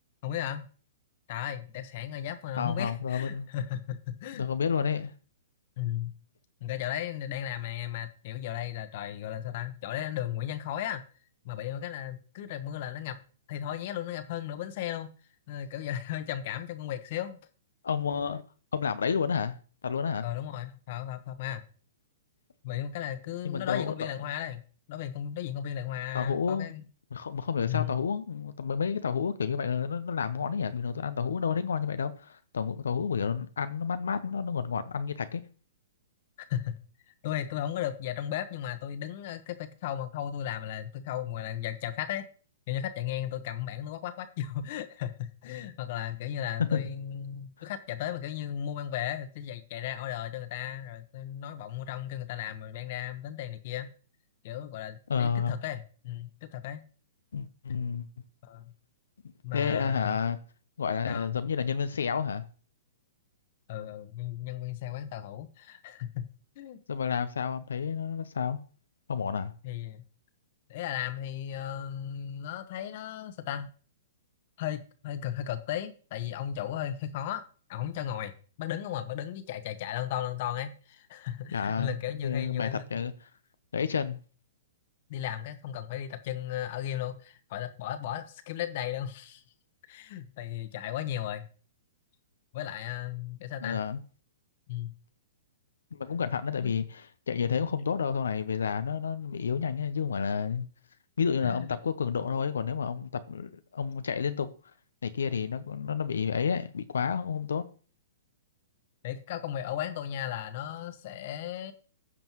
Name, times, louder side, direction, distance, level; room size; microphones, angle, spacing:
voice 1, 0.2-0.7 1.3-4.5 5.8-6.1 6.6-11.0 11.4-13.2 13.5-15.1 15.5-17.4 20.2-21.6 22.6-24.6 24.9-26.9 27.7-28.0 36.4-36.8 37.2-42.3 42.7-53.9 54.4-56.8 58.4-58.6 59.4-60.2 61.1-61.4 63.7-66.3 66.6-66.8 69.6-70.0 70.7-73.7 74.6-77.4 77.7-78.3 78.6-82.9 85.1-89.4 89.9-91.5 92.5-93.8 94.7-94.9 96.6-96.7 101.4-101.7 109.0-111.7, left 11 dB, 50° left, 1.1 m, -35 dB
voice 2, 2.6-3.5 4.4-5.1 17.8-18.4 18.7-19.6 19.8-20.3 23.4-23.9 26.1-26.7 27.1-35.5 46.6-46.8 47.6-47.7 55.1-55.5 57.3-58.1 59.5-60.4 60.8-62.4 66.9-68.6 69.1-69.5 81.5-83.3 83.7-84.2 93.6-94.0 96.0-100.7 101.2-104.5 105.0-107.7, left 6 dB, 80° left, 0.6 m, -30 dB
14.5 x 5.4 x 3.0 m
hypercardioid pair, 125°, 0 cm